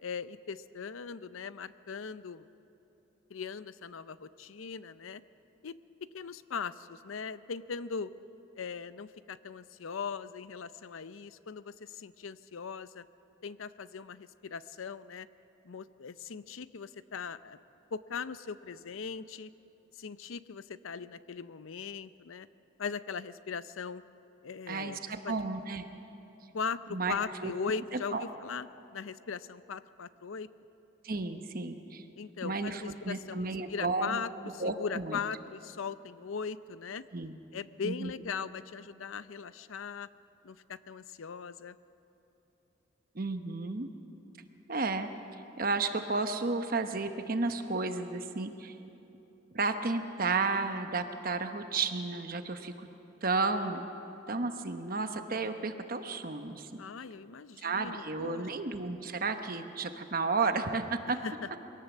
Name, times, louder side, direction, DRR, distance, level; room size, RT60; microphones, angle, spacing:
voice 1, 0.0-2.5 3.3-5.2 5.6-8.1 8.6-13.0 13.4-15.3 15.6-17.6 17.9-19.5 20.0-22.5 22.8-24.0 24.4-25.0 25.2-25.3 26.5-28.7 28.9-30.5 32.2-37.0 37.5-40.1 40.4-41.8 56.8-58.4 61.2-61.3, left 5 dB, 80° left, 14 dB, 0.6 m, -39 dB
voice 2, 24.7-25.9 26.9-27.5 27.9-28.2 31.0-32.0 32.4-34.2 34.6-35.2 37.1-37.3 37.8-38.1 43.1-43.9 44.7-45.1 45.6-48.8 49.5-52.9 53.2-53.9 54.3-56.8 57.6-60.8 61.1-61.2, right 3 dB, 45° right, 7 dB, 1.0 m, -32 dB
22.5 x 17.5 x 7.3 m, 2.9 s
head